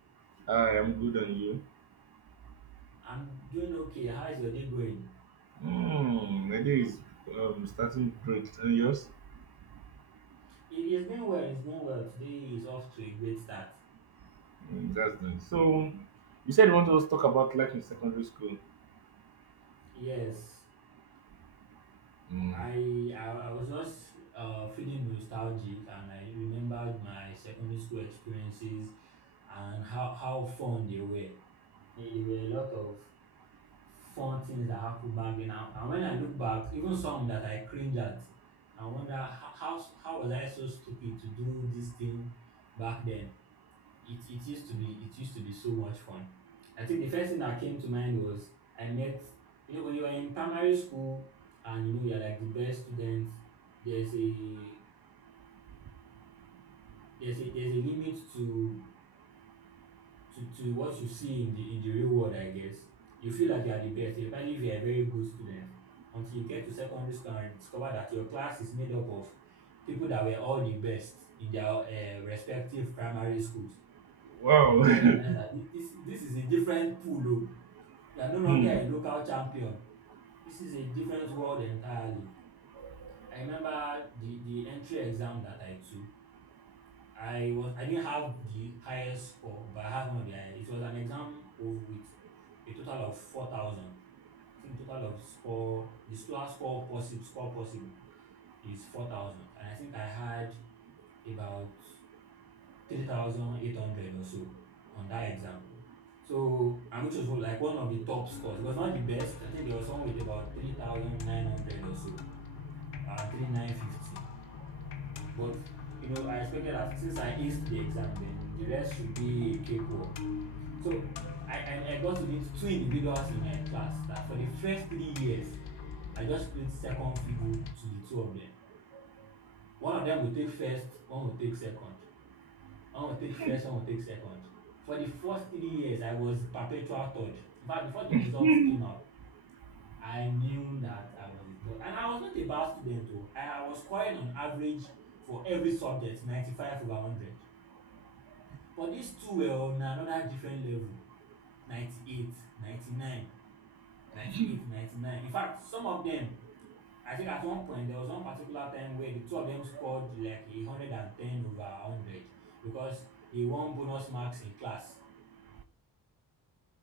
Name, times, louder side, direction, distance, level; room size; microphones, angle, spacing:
voice 1, 0.5-1.6 5.6-6.9 7.3-9.0 14.7-15.9 16.5-18.6 22.3-22.6 74.4-75.4 78.5-78.7 133.4-133.5 138.1-138.8 154.2-154.6, right 7 dB, 60° right, 1.0 m, -27 dB
voice 2, 3.0-5.2 10.7-13.8 19.9-20.6 22.5-31.4 32.0-33.1 34.0-38.3 38.8-42.3 42.8-43.3 44.0-46.4 46.7-49.3 49.7-51.3 51.6-53.5 53.8-54.7 57.2-58.9 60.3-62.9 63.2-65.8 66.1-69.3 69.9-73.7 74.7-77.6 78.1-79.9 80.4-82.4 83.3-86.1 87.1-92.0 92.7-94.0 94.6-98.0 98.6-100.7 101.2-102.0 102.9-104.7 104.9-105.8 106.2-112.2 113.0-114.3 115.3-115.7 116.0-120.3 120.8-121.1 121.5-125.6 126.1-128.5 129.8-132.1 132.9-134.6 134.8-139.0 140.0-144.9 145.3-147.4 148.8-151.1 151.7-153.3 154.1-156.5 157.0-162.3 162.6-163.0 163.3-164.9, right 4 dB, 85° right, 2.4 m, -36 dB
sound 1, 108.3-127.7, left 6 dB, 80° left, 1.3 m, -40 dB
10.0 x 8.2 x 2.8 m
cardioid pair, 55°, 42 cm